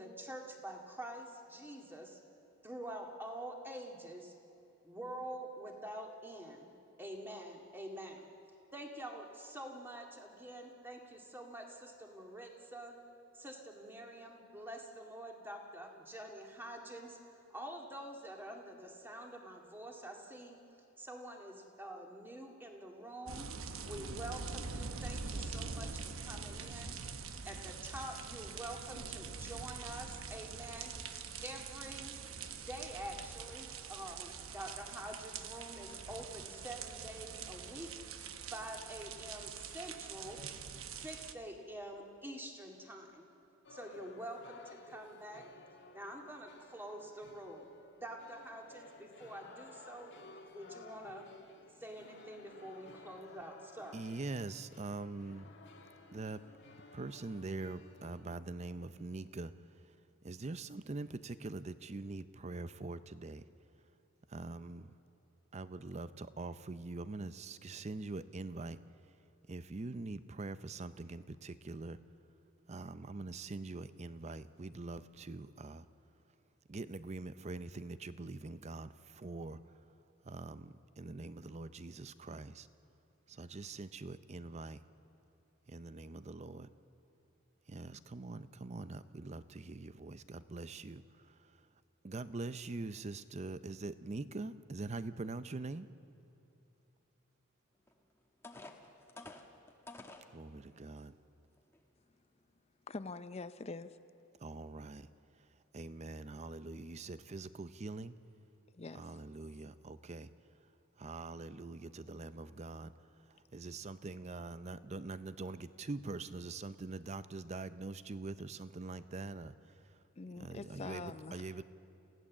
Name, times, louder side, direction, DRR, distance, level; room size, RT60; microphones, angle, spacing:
voice 1, 0.0-2.2 2.6-4.3 4.8-6.7 7.0-8.3 8.7-13.0 13.4-17.2 17.5-20.6 21.0-23.5 23.9-26.9 27.4-30.9 31.4-32.2 32.6-37.9 38.5-40.4 41.0-43.2 43.7-45.4 45.9-47.7 48.0-50.1 50.5-51.3 51.8-54.0, right 1 dB, 10° right, 1 dB, 2.0 m, -47 dB
sound 1, 23.3-41.3, right 5 dB, 75° right, 1.0 m, -44 dB
sound 2, 43.6-58.3, left 3 dB, 55° left, 1.7 m, -57 dB
voice 2, 53.9-55.5 56.1-56.4 56.9-59.5 59.9-60.0 60.2-63.4 64.3-64.9 65.5-68.8 69.5-72.0 72.7-75.9 76.7-79.6 80.2-82.7 83.3-84.8 85.7-86.7 87.7-91.7 92.0-95.9 100.3-101.2 104.4-105.1 105.7-108.1 108.9-110.3 111.0-112.9 113.3-120.0 120.4-121.6, right 3 dB, 30° right, 14 dB, 0.5 m, -44 dB
sound 3, 97.9-98.0 98.4-100.3 101.0-101.1 101.6-101.8, left 2 dB, 10° left, 1.2 m, -50 dB
voice 3, 102.9-104.0 108.7-109.0 120.2-121.5, left 3 dB, 30° left, 13 dB, 0.5 m, -44 dB
28.0 x 16.0 x 7.3 m, 2.8 s
head